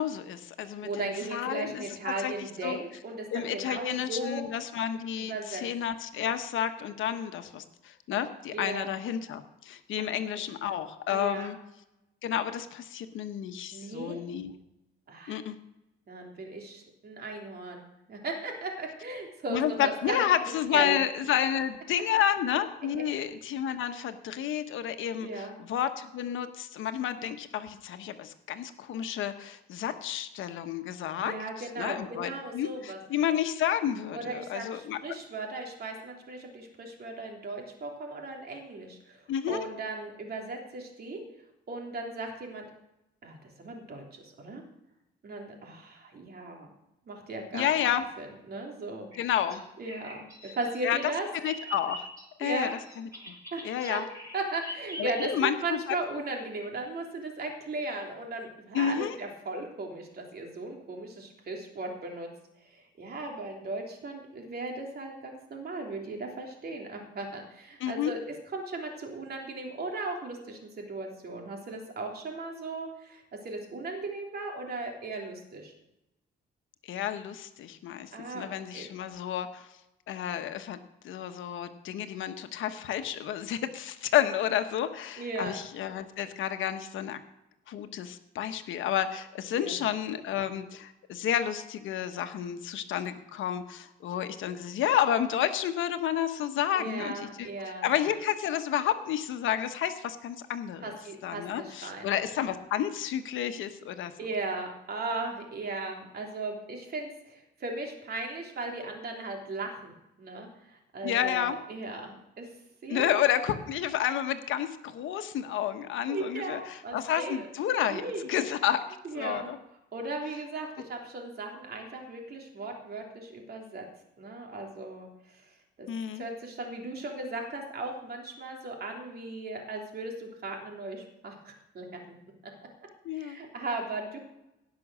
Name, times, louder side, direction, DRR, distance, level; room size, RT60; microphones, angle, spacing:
voice 1, 0.0-2.3 2.6-2.8 3.3-11.6 12.2-14.5 15.3-15.6 19.5-31.3 31.8-35.0 39.3-39.6 47.5-48.0 49.2-49.6 50.8-51.0 51.4-52.1 52.4-52.7 53.0-53.3 53.6-54.0 55.0-55.8 58.7-59.1 67.8-68.1 76.9-79.7 80.1-80.8 81.0-87.2 87.7-100.9 101.2-104.1 111.0-111.6 112.9-118.8 119.1-119.6 125.9-126.2 133.0-133.4, left 10 dB, 80° left, 8 dB, 1.1 m, -30 dB
voice 2, 0.8-4.4 5.2-5.6 8.5-8.9 10.0-10.4 11.1-11.5 13.7-14.2 15.1-15.4 16.1-20.2 20.7-21.0 25.2-25.5 31.2-33.0 34.1-41.2 41.7-42.6 43.2-44.6 45.2-46.7 47.1-47.7 48.2-49.1 49.8-50.3 50.5-51.3 52.4-52.7 53.5-54.0 54.3-62.3 62.6-68.2 68.5-75.7 78.1-78.9 85.2-85.6 89.5-89.8 96.7-97.9 100.8-102.1 104.2-112.5 112.8-113.2 116.1-118.3 119.0-119.5 119.9-123.8 124.2-125.9 126.1-132.1 133.1-134.2, right 2 dB, 50° right, 1 dB, 3.3 m, -37 dB
Bird vocalization bird call bird song, 49.1-55.7, equal, 15° right, 4.9 m, -43 dB
17.5 x 6.2 x 6.2 m, 0.88 s
cardioid pair, 90°, 20 cm